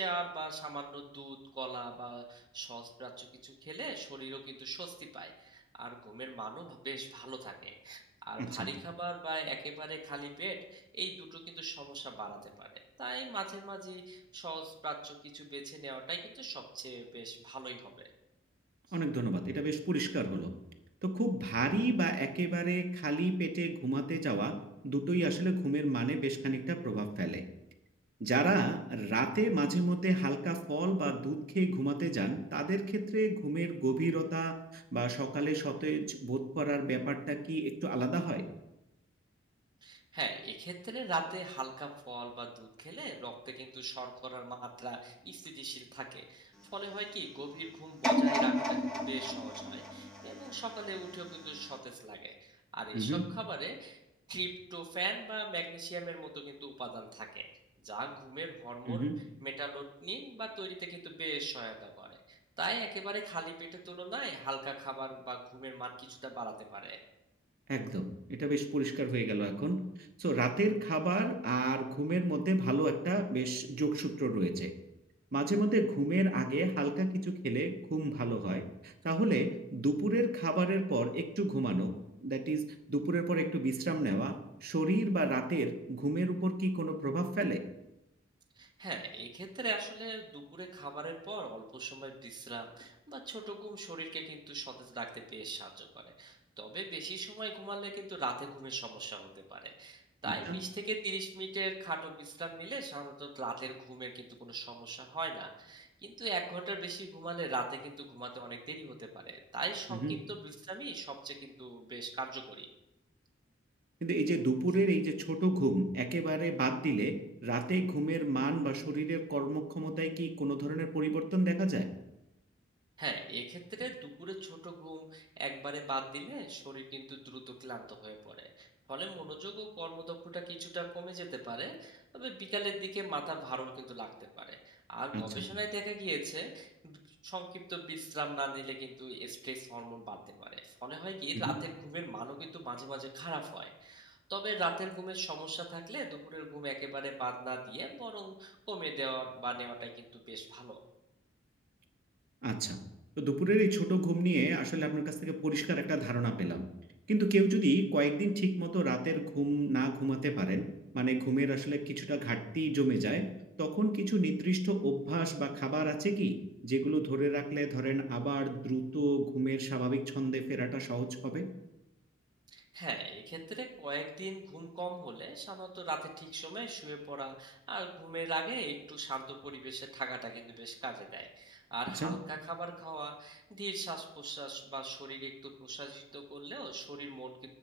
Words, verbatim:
বা সামান্য দুধ, কলা বা সহজপাচ্য কিছু খেলে শরীরও কিন্তু স্বস্তি পায়। আর ঘুমের মানও বেশ ভালো থাকে। আর জি। ভারী খাবার বা একেবারে খালি পেট এই দুটো কিন্তু সমস্যা বাড়াতে পারে। তাই মাঝে, মাঝে সহজপাচ্য কিছু বেছে নেওয়াটাই কিন্তু সবচেয়ে বেশ ভালোই হবে। অনেক ধন্যবাদ। এটা বেশ পরিষ্কার হলো। তো খুব ভারী বা একেবারে খালি পেটে ঘুমাতে যাওয়া দুটোই আসলে ঘুমের মানে বেশ খানিকটা প্রভাব ফেলে। যারা রাতে মাঝে মধ্যে হালকা ফল বা দুধ খেয়ে ঘুমাতে যান, তাদের ক্ষেত্রে ঘুমের গভীরতা বা সকালে সতেজ বোধ করার ব্যাপারটা কি একটু আলাদা হয়? হ্যাঁ, এক্ষেত্রে রাতে হালকা ফল বা দুধ খেলে রক্তে কিন্তু শর্করার মাত্রা স্থিতিশীল থাকে। ফলে হয় কি গভীর ঘুম বজায় রাখাটা কিন্তু বেশ সহজ হয় এবং সকালে উঠেও কিন্তু সতেজ লাগে। আর হু, হু। এসব খাবারে ট্রিপ্টোফ্যান বা ম্যাগনেসিয়ামের মতো কিন্তু উপাদান থাকে, যা ঘুমের হু, হরমোন হু। মেটাটোনিন বা তৈরিতে কিন্তু বেশ সহায়তা করে। তাই একেবারে খালি পেটের তুলনায় হালকা খাবার বা ঘুমের মান কিছুটা বাড়াতে পারে। একদম। এটা বেশ পরিষ্কার হয়ে গেল এখন। সো রাতের খাবার আর ঘুমের মধ্যে ভালো একটা বেশ যোগসূত্র রয়েছে। মাঝে মধ্যে ঘুমের আগে হালকা কিছু খেলে ঘুম ভালো হয়। তাহলে দুপুরের খাবারের পর একটু ঘুমানো, দ্যাট ইজ দুপুরের পর একটু বিশ্রাম নেওয়া, শরীর বা রাতের ঘুমের উপর কি কোনো প্রভাব ফেলে? হ্যাঁ, এক্ষেত্রে আসলে দুপুরে খাবারের পর অল্প সময় বিশ্রাম বা ছোট ঘুম শরীরকে কিন্তু সতেজ রাখতে বেশ সাহায্য করে। তবে বেশি সময় ঘুমালে কিন্তু রাতে ঘুমের সমস্যা হতে পারে। তাই আচ্ছা। বিশ থেকে ত্রিশ মিনিটের খাটো বিশ্রাম নিলে সাধারণত রাতের ঘুমের কিন্তু কোনো সমস্যা হয় না। কিন্তু এক ঘন্টার বেশি ঘুমালে রাতে কিন্তু ঘুমাতে অনেক দেরি হতে পারে। তাই হু, হু। সংক্ষিপ্ত বিশ্রামই সবচেয়ে কিন্তু বেশ কার্যকরী। কিন্তু এই যে দুপুরের এই যে ছোট ঘুম একেবারে বাদ দিলে রাতে ঘুমের মান বা শরীরের কর্মক্ষমতায় কি কোনো ধরনের পরিবর্তন দেখা যায়? হ্যাঁ, এক্ষেত্রে দুপুরে ছোট ঘুম একবারে বাদ দিলে শরীর কিন্তু দ্রুত ক্লান্ত হয়ে পড়ে। ফলে মনোযোগ ও কর্মদক্ষতা কিছুটা কমে যেতে পারে। তবে বিকালের দিকে মাথা ভারও কিন্তু লাগতে পারে। আর আচ্ছা। গবেষণায় দেখা গিয়েছে বি- সংক্ষিপ্ত বিশ্রাম না নিলে কিন্তু স্ট্রেস হরমোন বাড়তে পারে। ফলে হয় কি হু, হু। রাতের ঘুমের মানও কিন্তু মাঝে মাঝে খারাপ হয়। তবে রাতের ঘুমের সমস্যা থাকলে দুপুরের ঘুম একেবারে বাদ না দিয়ে বরং কমে দেওয়া বা নেওয়াটাই কিন্তু বেশ ভালো। আচ্ছা। তো দুপুরের এই ছোট ঘুম নিয়ে আসলে আপনার কাছ থেকে পরিষ্কার একটা ধারণা পেলাম। কিন্তু কেউ যদি কয়েকদিন ঠিকমতো রাতের ঘুম না ঘুমাতে পারেন, মানে ঘুমের আসলে কিছুটা ঘাটতি জমে যায়, তখন কিছু নির্দিষ্ট অভ্যাস বা খাবার আছে কি? যেগুলো ধরে রাখলে ধরেন আবার দ্রুত ঘুমের স্বাভাবিক ছন্দে ফেরাটা সহজ হবে? হ্যাঁ, এক্ষেত্রে কয়েকদিন ঘুম কম হলে সাধারণত রাতে ঠিক সময়ে শুয়ে পড়া আর ঘুমের আগে একটু শান্ত পরিবেশে থাকাটা কিন্তু বেশ কাজে দেয়। আর আচ্ছা। হালকা খাবার খাওয়া, ধীর শ্বাস প্রশ্বাস বা শরীর একটু প্রশাসিত করলেও শরীর মন কিন্তু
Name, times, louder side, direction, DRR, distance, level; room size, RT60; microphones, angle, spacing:
voice 1, 0.0-18.1 39.8-54.0 54.3-57.5 57.8-59.1 59.4-67.0 88.6-112.7 123.0-134.1 134.4-150.8 172.5-187.5, right 3 dB, 25° right, 2 dB, 1.1 m, -41 dB
voice 2, 18.9-20.5 21.0-24.5 24.8-27.4 28.2-38.4 52.9-53.3 58.9-59.1 67.7-69.8 70.2-74.7 75.3-81.9 82.2-82.6 82.9-84.3 84.6-87.6 100.5-100.6 109.9-110.1 114.0-117.1 117.4-121.9 135.1-135.2 141.4-141.6 152.4-152.8 153.2-156.7 157.1-160.6 160.9-163.3 163.6-166.4 166.6-171.5 182.0-182.1, right 2 dB, 50° right, 6 dB, 0.9 m, -31 dB
sound 1, 48.0-51.1 51.7-51.8, left 1 dB, 5° left, 1.2 m, -32 dB
7.3 x 7.0 x 6.3 m, 0.90 s
head